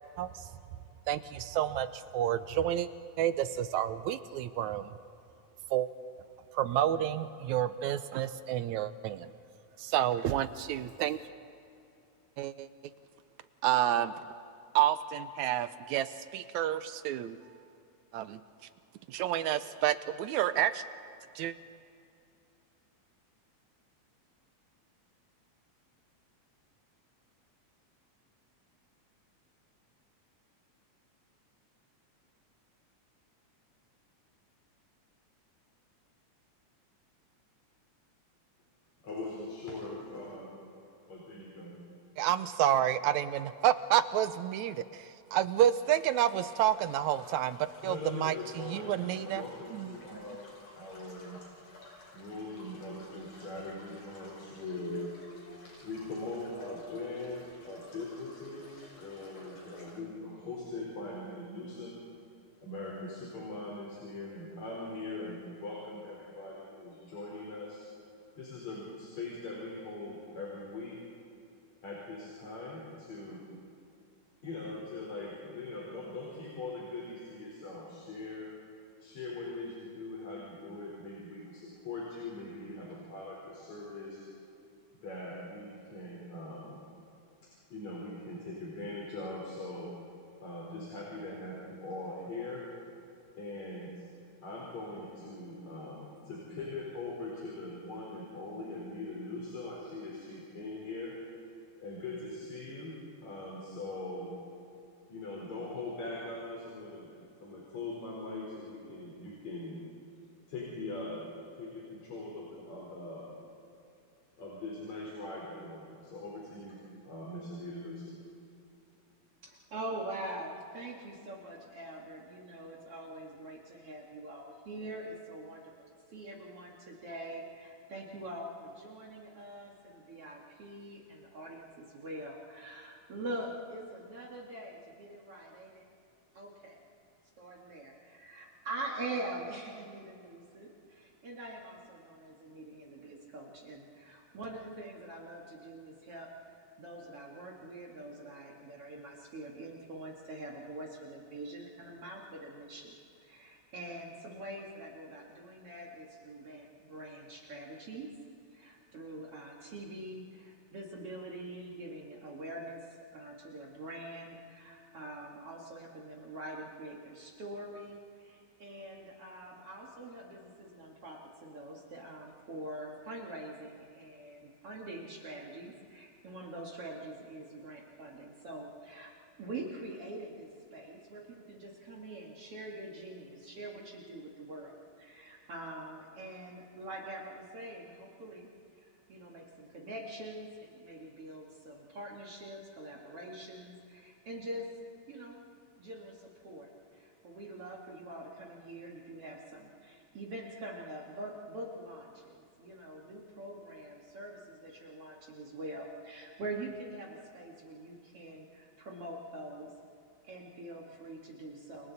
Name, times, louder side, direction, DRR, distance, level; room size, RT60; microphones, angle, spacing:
voice 1, 0.2-0.5 1.1-2.9 3.2-4.9 5.7-5.9 6.5-9.3 9.8-11.2 12.4-12.7 13.6-14.2 14.8-17.4 18.1-18.4 19.1-20.8 21.4-21.5 42.2-49.4 49.7-50.2, right 11 dB, 80° right, 13 dB, 2.0 m, -29 dB
voice 2, 39.0-40.6 41.1-41.8 47.8-51.4 52.1-55.1 55.8-62.0 62.6-67.8 68.4-71.0 71.8-73.4 74.4-78.5 79.0-84.2 85.0-86.8 87.7-89.9 90.4-92.6 93.4-94.0 94.4-101.1 101.8-103.0 103.2-104.4 105.1-107.1 107.4-109.8 110.5-113.2 114.4-116.8 117.1-118.2, left 2 dB, 65° left, -5 dB, 5.6 m, -41 dB
sound 1, 45.8-60.0, left 2 dB, 85° left, 6.5 m, -55 dB
voice 3, 119.4-125.6 126.1-135.8 136.3-136.8 137.4-153.0 153.2-158.1 158.5-179.1 179.4-188.5 188.8-194.7 195.1-195.4 195.8-209.7 210.3-211.9, right 1 dB, 50° right, -1 dB, 2.8 m, -44 dB
29.5 x 29.5 x 4.2 m, 2.6 s
omnidirectional pair, 3.4 m